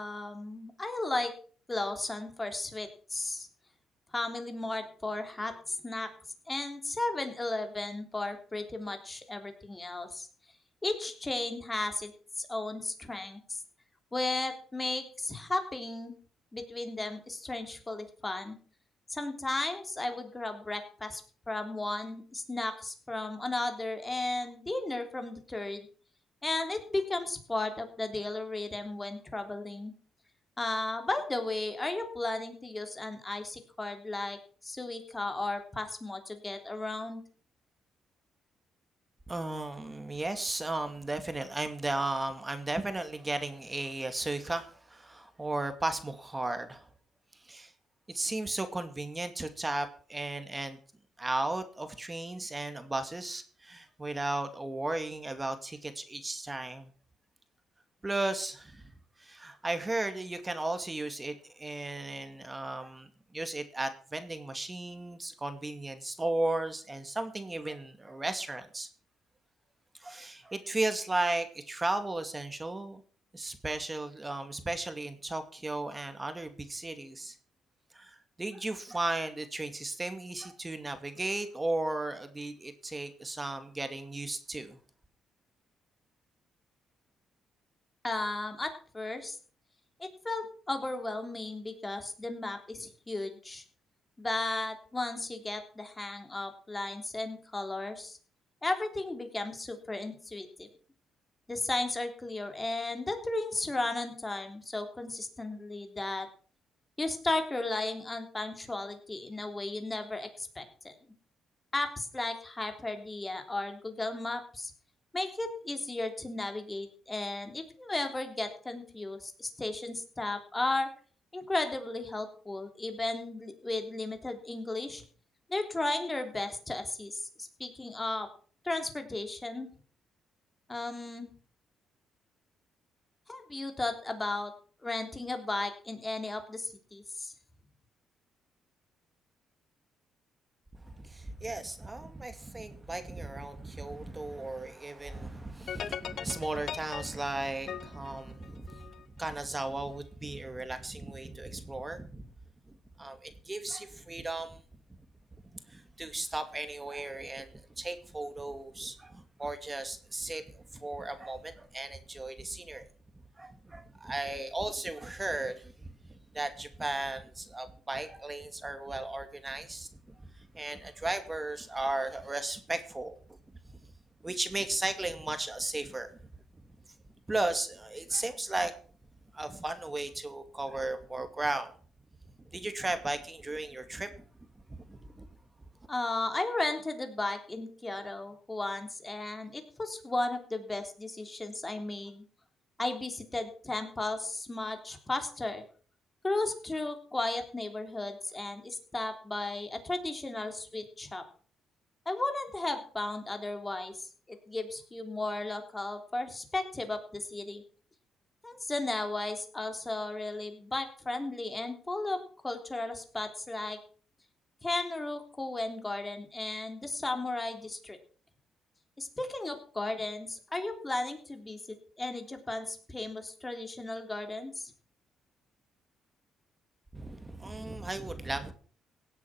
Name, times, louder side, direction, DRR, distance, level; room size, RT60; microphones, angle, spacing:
voice 1, 0.0-1.3 1.7-3.5 4.1-6.1 6.5-10.3 10.8-13.6 14.1-16.2 16.5-18.6 19.1-21.2 21.5-25.9 26.4-29.9 30.6-37.2 88.0-89.4 90.0-93.6 94.2-98.2 98.6-100.7 101.5-106.3 107.0-110.9 111.7-114.7 115.1-120.9 121.3-125.0 125.5-128.3 128.6-129.7 130.7-131.3 133.3-134.5 134.8-137.3 185.9-192.2 192.8-195.6 196.2-201.2 202.0-207.6 208.4-213.8 214.6-218.0 219.0-224.7, left 2 dB, 20° left, 6 dB, 3.3 m, -35 dB
voice 2, 39.3-46.9 47.4-47.7 48.1-50.8 51.2-56.9 58.0-58.9 59.2-68.9 70.0-73.0 73.3-77.4 77.9-84.8 140.8-148.9 149.2-152.3 152.7-154.6 155.5-162.9 163.4-173.1 174.2-176.1 177.3-178.7 179.3-181.7 182.5-184.1 184.7-185.3 226.9-228.5, right 2 dB, 20° right, 9 dB, 2.3 m, -35 dB
sound 1, 145.7-149.1, left 8 dB, 65° left, 1.0 m, -40 dB
17.0 x 8.3 x 6.0 m, 0.42 s
cardioid pair, 90°, 0 cm